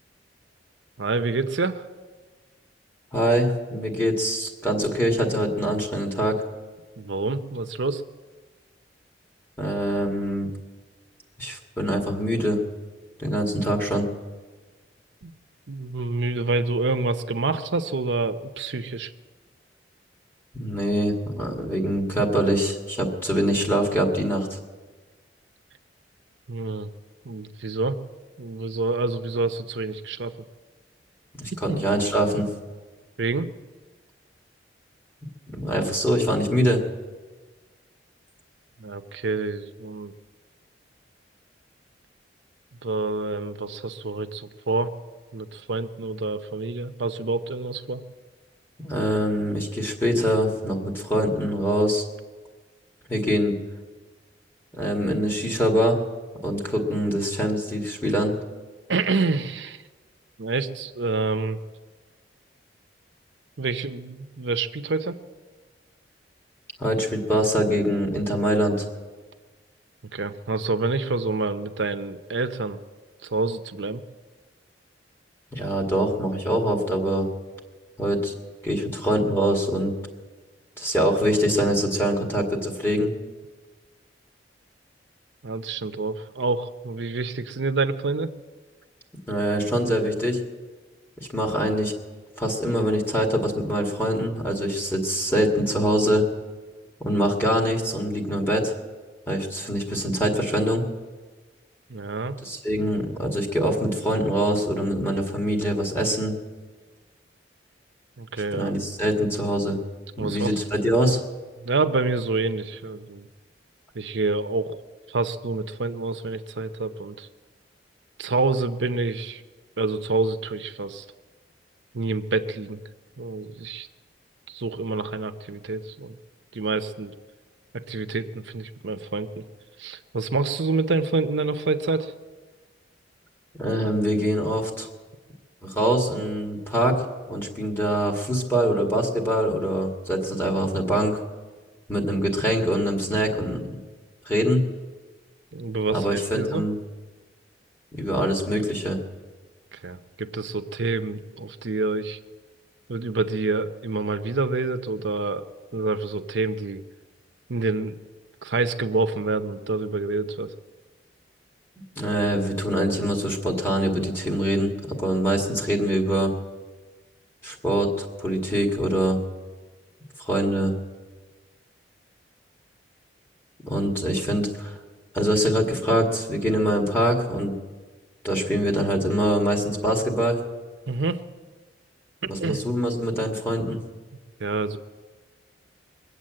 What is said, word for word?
Hi, wie geht's dir? Hi, mir geht's ganz okay. Ich hatte heute einen anstrengenden Tag. Warum? Was ist los? Ähm, Ich bin einfach müde, den ganzen Tag schon. Müde, weil du irgendwas gemacht hast oder psychisch? Nee, äh, wegen körperlich. Ich habe zu wenig Schlaf gehabt die Nacht. Hm. Und Wieso? Wieso? Also, wieso hast du zu wenig geschlafen? Ich konnte nicht einschlafen. Wegen? Einfach so, ich war nicht müde. Ja, okay. hm, Da, ähm, was hast du heute so vor? Mit Freunden oder Familie? Hast du überhaupt irgendwas vor? Ähm, ich gehe später noch mit Freunden raus. Wir gehen ähm, in eine Shisha-Bar und gucken das Champions League-Spiel an. Echt? Ähm, welche, wer spielt heute? Heute spielt Barca gegen Inter Mailand. Okay. Hast du aber nicht versucht, mal mit deinen Eltern zu Hause zu bleiben? Ja, doch, mache ich auch oft, aber heute gehe ich mit Freunden raus und das ist ja auch wichtig, seine sozialen Kontakte zu pflegen. Ja, das stimmt drauf. Auch, wie wichtig sind dir deine Freunde? Äh, schon sehr wichtig. Ich mache eigentlich fast immer, wenn ich Zeit habe, was mit meinen Freunden. Also ich sitze selten zu Hause und mache gar nichts und liege nur im Bett. Weil ich- Das finde ich ein bisschen Zeitverschwendung. Ja. Deswegen, also ich gehe oft mit Freunden raus oder mit meiner Familie was essen. Ich Okay, bin ja. eigentlich selten zu Hause. Und Was wie sieht es machst bei dir aus? Ja, bei mir so ähnlich. Also, ich gehe auch fast nur mit Freunden aus, wenn ich Zeit habe. Und zu Hause bin ich, also zu Hause tue ich fast nie im Bett liegen. Also ich suche immer nach einer Aktivität. Und die meisten Aktivitäten finde ich mit meinen Freunden. Was machst du so mit deinen Freunden in deiner Freizeit? Ähm, wir gehen oft raus in den Park und spielen da Fußball oder Basketball oder setzen uns einfach auf eine Bank mit einem Getränk und einem Snack und reden. Über was Aber ich redet ihr finde so? um, über alles Mögliche. Okay. Gibt es so Themen, auf die ihr euch, über die ihr immer mal wieder redet, oder sind es einfach so Themen, die in den Kreis geworfen werden und darüber geredet wird? Äh, wir tun eigentlich immer so spontan über die Themen reden, aber meistens reden wir über Sport, Politik oder Freunde. Und ich finde, also du hast ja gerade gefragt, wir gehen immer im Park und da spielen wir dann halt immer meistens Basketball. Mhm. Was machst du immer so mit deinen Freunden? Ja, also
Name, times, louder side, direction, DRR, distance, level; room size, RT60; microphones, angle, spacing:
voice 1, 1.0-1.8 7.0-8.0 15.2-15.3 15.7-19.1 26.5-26.9 27.2-28.0 28.4-30.3 31.7-31.8 33.2-33.5 38.8-40.1 42.8-44.9 45.3-48.0 58.9-59.8 60.4-61.6 63.6-65.2 70.1-72.8 73.2-74.0 85.4-88.3 101.9-102.4 108.2-108.7 110.2-110.5 111.6-113.3 113.9-114.8 115.1-117.3 118.2-119.4 119.8-121.0 121.9-122.8 123.2-123.9 124.5-126.1 126.5-127.1 127.9-129.4 129.8-132.1 145.5-146.6 149.7-152.2 152.9-155.5 155.7-156.8 157.5-158.0 158.4-160.5 180.9-181.2 182.2-182.6 184.4-184.8, right 3 dB, 90° right, 8 dB, 0.8 m, -27 dB
voice 2, 3.1-6.4 9.6-10.5 11.4-12.6 13.2-14.1 20.5-24.6 31.4-32.5 35.5-36.8 48.8-52.0 53.1-53.6 54.7-56.0 56.4-58.3 66.8-68.8 75.5-77.3 78.0-78.3 78.6-80.0 80.8-83.1 89.3-90.4 91.3-91.9 92.4-96.3 97.0-98.7 99.3-100.8 102.4-106.4 108.5-109.8 110.2-111.2 133.6-134.9 135.6-141.2 141.9-143.8 144.3-144.6 145.9-146.8 147.9-149.0 162.0-166.3 167.4-169.2 170.2-170.7 173.7-174.8 175.1-177.6 178.2-180.4 182.3-183.8, equal, 15° left, 0 dB, 2.0 m, -24 dB
22.0 x 8.2 x 7.7 m, 1.4 s
head